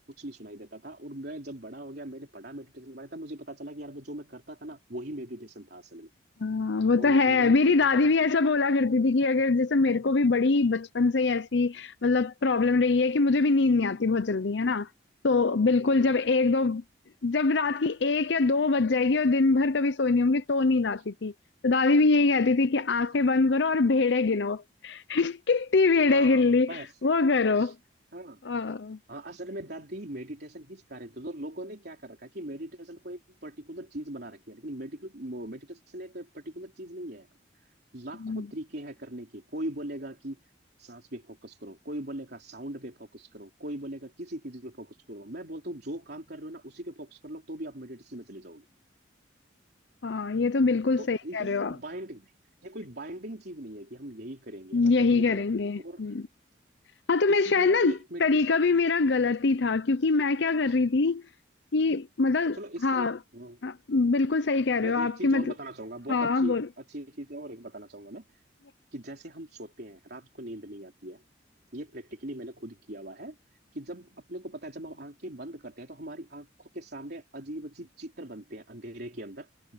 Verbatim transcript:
कुछ नहीं सुनाई देता था। और मैं जब बड़ा हो गया, मैंने पढ़ा मेडिटेशन के बारे में, तब मुझे पता चला कि यार वो जो मैं करता था ना, वही मेडिटेशन था असल में। हाँ, वो तो है। मेरी दादी भी ऐसा बोला करती थी कि अगर जैसे मेरे को भी बड़ी बचपन से ही ऐसी मतलब प्रॉब्लम रही है कि मुझे भी नींद नहीं आती बहुत जल्दी, है ना? तो बिल्कुल जब एक दो जब रात की एक या दो बज जाएगी और दिन भर कभी सोई नहीं होंगी तो नींद आती थी। तो दादी भी यही कहती थी कि आंखें बंद करो और भेड़े गिनो। कितनी भेड़े गिन ली, बस वो करो। हाँ हाँ हाँ, असल में दादी मेडिटेशन किस कार्य थे, तो लोगों ने क्या कर रखा है कि मेडिटेशन को एक पर्टिकुलर चीज बना रखी है, लेकिन मेडिकल मेडिटेशन एक पर्टिकुलर चीज नहीं है। लाखों तरीके हैं करने के। कोई बोलेगा कि सांस पे फोकस करो, कोई बोलेगा साउंड पे फोकस करो, कोई बोलेगा किसी चीज पे फोकस करो। मैं बोलता हूँ जो काम कर रहे हो ना उसी पे फोकस कर लो, तो भी आप मेडिटेशन में चले जाओगे। हाँ, ये तो बिल्कुल तो सही कह रहे हो आप। बाइंडिंग, ये कोई बाइंडिंग चीज नहीं है कि हम यही करेंगे, ऐसा यही कुछ नहीं है। करेंगे। और हम्म। हाँ, तो मैं शायद ना तरीका मेडिटेशन भी मेरा गलत ही था, क्योंकि मैं क्या कर रही थी कि मतलब चलो इससे हाँ हम्म, हाँ, बिल्कुल सही कह रहे मैं हो एक आपकी चीज और मतलब। बताना चाहूंगा, बहुत हाँ, अच्छी बोल। अच्छी चीज है, और एक बताना चाहूंगा मैं कि जैसे हम सोते हैं, रात को नींद नहीं आती है, ये प्रैक्टिकली मैंने खुद किया हुआ है कि जब अपने को पता है, जब हम आंखें बंद करते हैं तो हमारी आंखों के सामने अजीब अजीब चित्र बनते हैं अंधेरे के अंदर,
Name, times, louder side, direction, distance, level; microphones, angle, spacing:
voice 1, 0.0-6.1 6.7-8.1 12.1-12.2 15.8-16.2 26.1-26.9 27.5-27.8 28.1-28.4 29.1-37.3 37.5-40.5 40.8-48.7 51.0-52.3 52.6-55.4 55.8-56.0 57.3-58.5 60.6-60.8 62.5-63.6 64.8-68.4 68.9-71.2 71.7-73.4 73.7-79.5, right 1 dB, 55° right, 3.7 m, -40 dB
voice 2, 6.4-14.9 15.2-16.8 17.2-21.3 21.6-27.7 28.4-29.0 38.2-38.5 50.0-51.7 54.7-56.2 57.1-61.2 61.7-62.6 62.8-63.2 63.6-65.5 66.1-66.7, left 3 dB, 65° left, 0.6 m, -24 dB
head